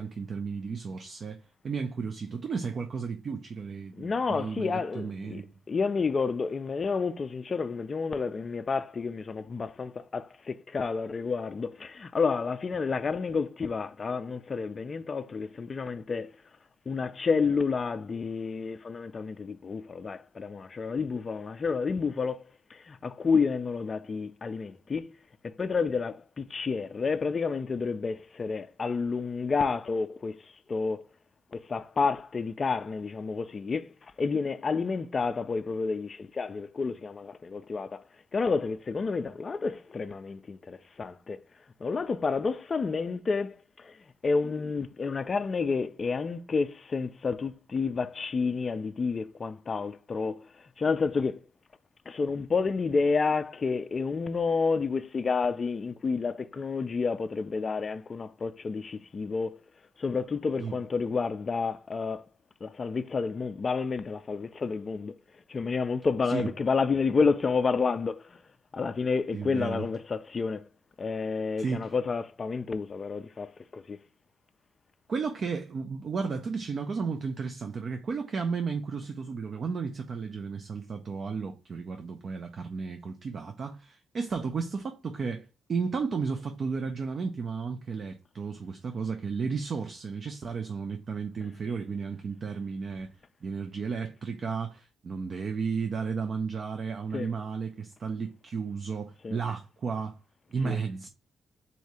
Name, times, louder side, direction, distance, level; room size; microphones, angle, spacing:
voice 1, 0.0-5.4 60.6-60.7 66.3-66.5 69.3-69.8 71.6-71.9 75.1-93.1 93.4-100.2 100.5-101.1, right 5 dB, 40° right, 0.5 m, -33 dB
voice 2, 3.9-5.4 5.7-16.3 16.9-22.4 22.7-25.1 25.6-30.4 30.7-31.0 31.5-33.9 34.2-38.0 38.3-41.4 41.8-43.9 44.2-50.5 50.8-51.4 52.1-59.5 60.0-62.2 62.6-65.1 65.5-68.4 68.7-70.7 71.0-74.0 97.1-97.3 99.2-99.4 100.6-100.8, left 4 dB, 30° left, 0.4 m, -30 dB
4.1 x 2.7 x 4.6 m
cardioid pair, 145°, 0 cm